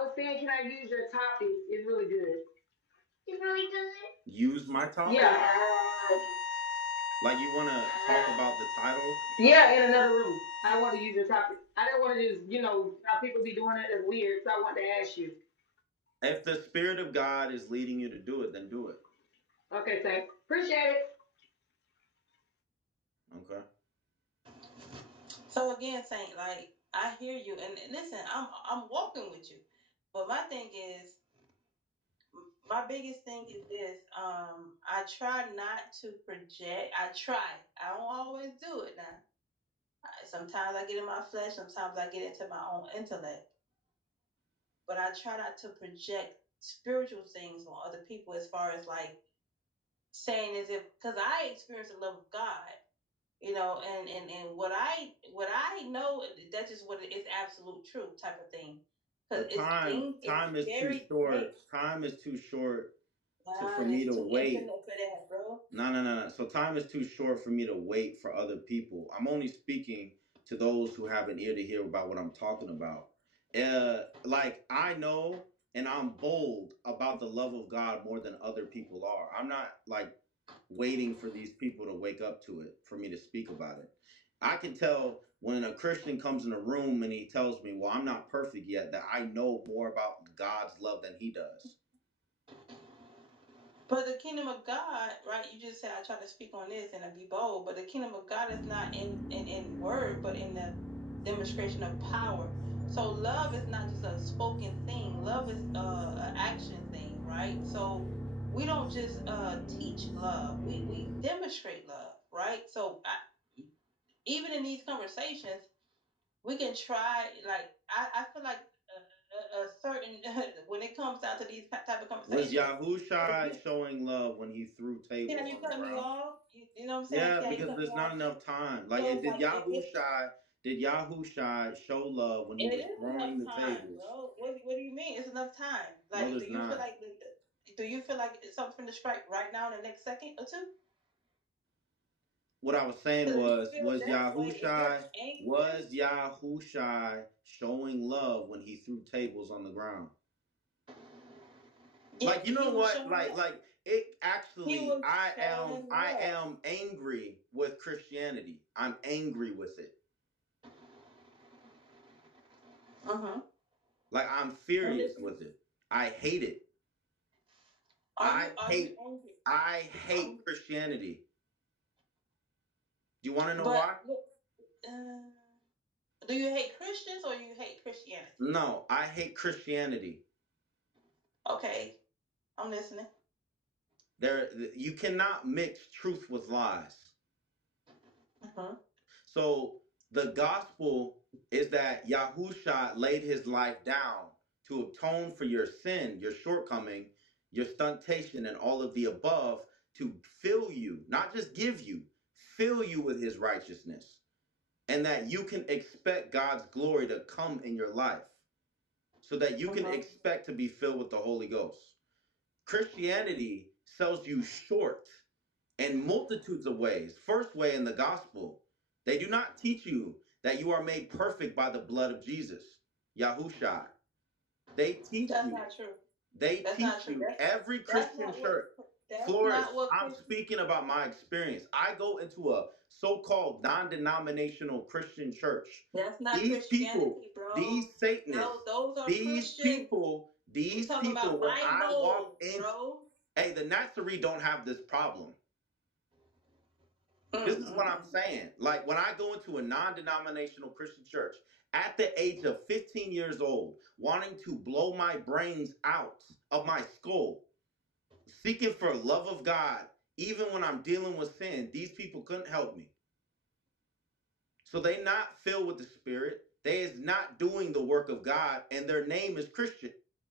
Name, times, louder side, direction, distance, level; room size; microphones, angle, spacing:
voice 1, 0.0-2.4 3.3-4.1 5.1-6.3 7.8-8.4 9.4-15.3 19.7-21.1, left 4 dB, 65° left, 0.4 m, -28 dB
voice 2, 4.3-5.3 7.2-9.2 16.2-19.0 23.3-23.6 59.3-61.5 61.7-62.8 63.8-64.6 65.7-70.1 70.5-73.0 73.5-75.4 75.7-80.1 80.7-83.9 84.4-85.1 85.4-91.6 122.3-126.0 127.1-130.3 130.6-134.0 136.1-136.8 142.6-145.0 145.4-150.1 152.2-153.6 153.9-159.9 164.1-165.3 165.9-166.5 168.2-168.9 169.5-171.2 173.2-173.9 178.4-180.2 184.2-186.9 189.3-189.7 190.1-191.1 191.5-194.3 194.7-197.1 197.5-199.6 200.0-202.0 202.4-204.1 204.9-208.2 209.2-211.7 212.7-213.6 213.9-215.2 215.8-218.5 219.1-220.1 220.4-222.6 223.2-223.9 224.7-225.6 226.3-228.6 229.2-229.6 229.9-232.6 233.0-235.8 236.3-237.1 237.5-238.5 239.1-240.2 240.5-242.6 243.4-245.3 247.5-251.3 251.7-253.7 254.0-256.1 256.5-257.3 258.3-259.8 260.2-262.8 264.7-266.4 266.6-269.9, right 3 dB, 65° right, 0.6 m, -33 dB
sound 1, 5.0-11.1, left 6 dB, 90° left, 0.9 m, -36 dB
voice 3, 24.4-26.7 26.9-29.6 30.1-31.1 32.3-39.2 40.0-43.4 44.9-46.3 46.6-49.1 50.1-52.8 53.4-58.8 59.3-60.4 60.7-61.5 63.5-65.6 72.9-73.0 76.2-76.3 80.5-80.6 80.9-81.4 83.5-83.6 86.0-86.1 92.5-100.7 101.2-102.5 102.9-108.0 108.5-113.2 113.6-113.7 114.3-115.6 116.4-118.6 118.9-119.0 119.3-122.7 123.2-123.6 125.3-128.1 129.0-129.8 132.6-137.3 137.8-140.7 143.3-145.8 150.9-153.4 154.6-155.1 155.4-156.3 160.6-162.2 162.5-163.4 164.8-165.4 168.2-169.2 170.1-170.4 173.6-174.2 174.6-175.3 176.2-178.3 181.4-181.9 182.6-183.1 188.4-188.8 209.7-210.0 224.7-224.8 225.3-225.9 226.6-227.4 227.9-228.6 229.1-230.1 235.9-237.8 238.3-239.9 240.7-242.3 242.5-243.0 247.3-248.0, right 1 dB, 30° right, 0.7 m, -38 dB
near church background noise, 98.5-111.2, equal, 5° left, 0.3 m, -39 dB
4.7 x 2.2 x 2.2 m
head